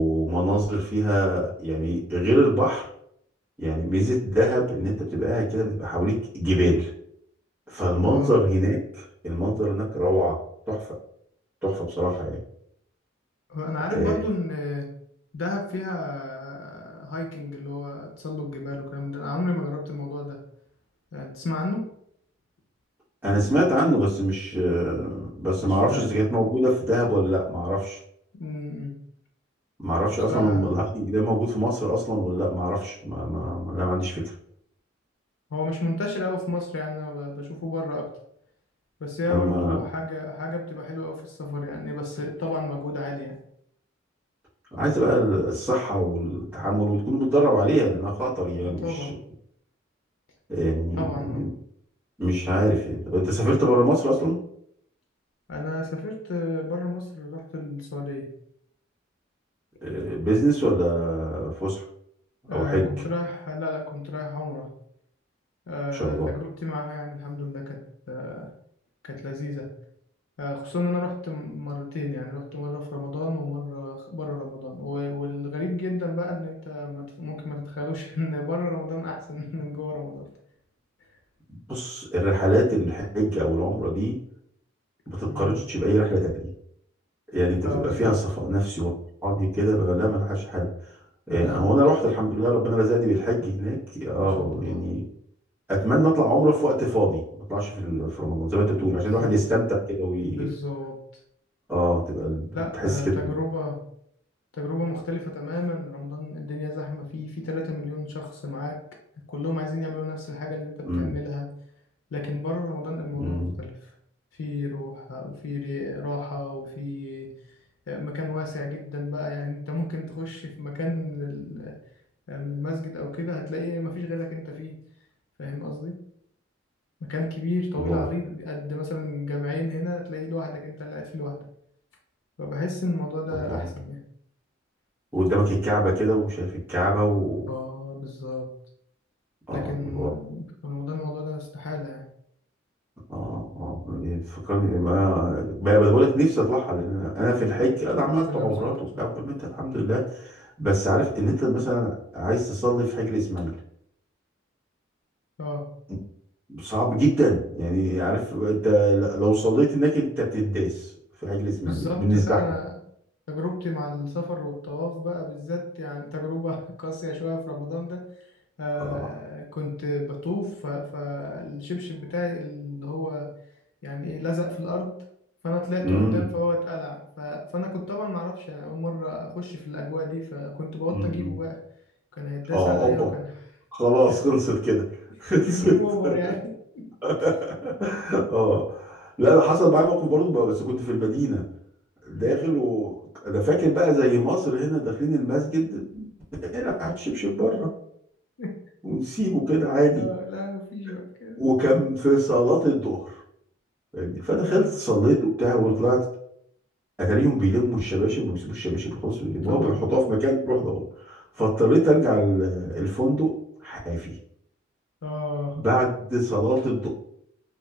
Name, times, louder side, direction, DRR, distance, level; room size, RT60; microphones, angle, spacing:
voice 1, 0.0-2.9 3.6-6.9 7.7-10.4 10.7-10.8 11.6-12.4 13.9-14.2 23.2-28.0 29.8-34.2 39.3-39.8 44.7-49.0 50.5-51.0 51.3-51.4 52.2-54.4 59.8-61.8 62.5-62.9 66.0-66.3 81.5-84.1 85.1-86.5 87.3-88.9 89.2-90.7 91.3-95.0 95.7-97.2 97.5-100.4 101.7-102.5 102.7-103.3 110.8-111.1 113.2-113.5 127.7-128.0 133.5-133.7 135.1-137.5 139.5-140.1 143.1-153.5 156.5-160.9 161.2-162.4 168.8-168.9 175.8-176.2 180.9-181.3 182.5-183.1 183.7-184.8 185.2-185.7 186.0-186.1 187.0-191.4 192.0-192.9 193.2-196.0 196.4-197.7 198.8-200.0 201.4-203.1 203.9-206.0 207.0-213.3 213.6-214.1 215.6-216.9, equal, 10° right, -11 dB, 1.0 m, -23 dB
voice 2, 8.0-8.3 13.5-14.9 15.3-20.4 21.1-21.9 25.6-26.1 28.4-29.0 30.3-30.7 35.5-38.1 39.0-43.4 48.5-49.2 50.9-51.5 55.5-58.3 62.5-64.7 65.7-67.8 68.1-68.5 69.0-69.7 70.4-80.3 85.2-85.5 87.6-88.2 91.3-91.7 94.2-94.9 99.1-99.3 100.3-101.0 102.5-103.8 104.5-108.8 109.3-111.5 112.1-113.7 114.4-117.3 117.9-121.8 122.3-124.8 125.4-126.0 127.0-131.4 132.4-134.0 137.5-138.5 139.5-142.1 148.1-149.0 155.4-155.7 161.6-162.8 163.3-168.1 168.6-173.3 173.8-175.0 175.4-181.6 182.2-183.3 184.1-184.2 185.5-187.0 187.8-187.9 192.1-192.5 198.4-198.6 200.0-201.4 204.4-204.7 209.3-209.8 215.0-215.6, left 2 dB, 85° left, 2 dB, 0.5 m, -31 dB
2.8 x 2.3 x 2.3 m, 0.69 s
head